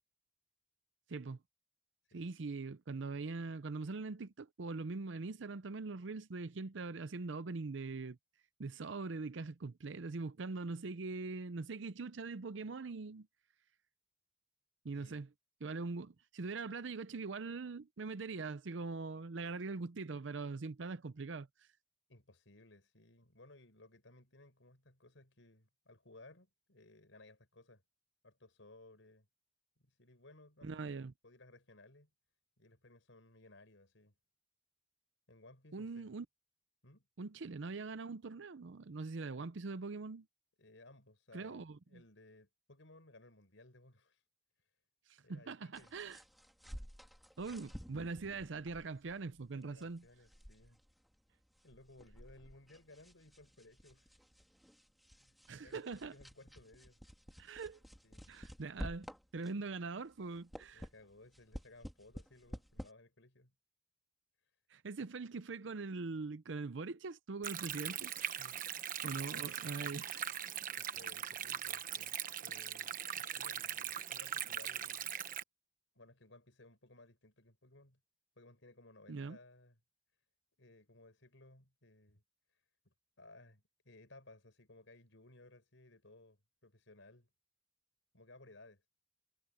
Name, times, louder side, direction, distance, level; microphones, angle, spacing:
voice 1, 2.1-8.2 8.6-13.3 14.8-15.3 15.6-21.7 30.6-31.1 35.7-36.3 37.2-40.3 41.3-42.0 45.1-46.2 47.4-50.1 55.5-56.1 57.4-57.8 58.3-60.8 64.7-68.1 69.0-70.2 79.1-79.4, right 3 dB, 70° right, 0.6 m, -42 dB
voice 2, 14.9-15.2 22.1-27.8 28.2-29.3 29.8-31.0 31.2-32.1 32.6-34.1 35.3-36.1 36.8-37.0 40.6-44.2 45.2-45.9 49.5-50.8 51.6-54.2 55.1-57.0 58.0-58.3 60.7-63.5 68.3-68.6 69.8-70.0 70.8-75.1 75.9-78.0 78.4-79.8 80.6-82.2 82.8-87.3 88.1-88.8, left 2 dB, 85° left, 4.7 m, -60 dB
sound 1, 45.7-59.7 60.1-62.9, equal, ahead, 2.5 m, -52 dB
Stream, 67.4-75.4, right 9 dB, 45° right, 1.0 m, -41 dB
head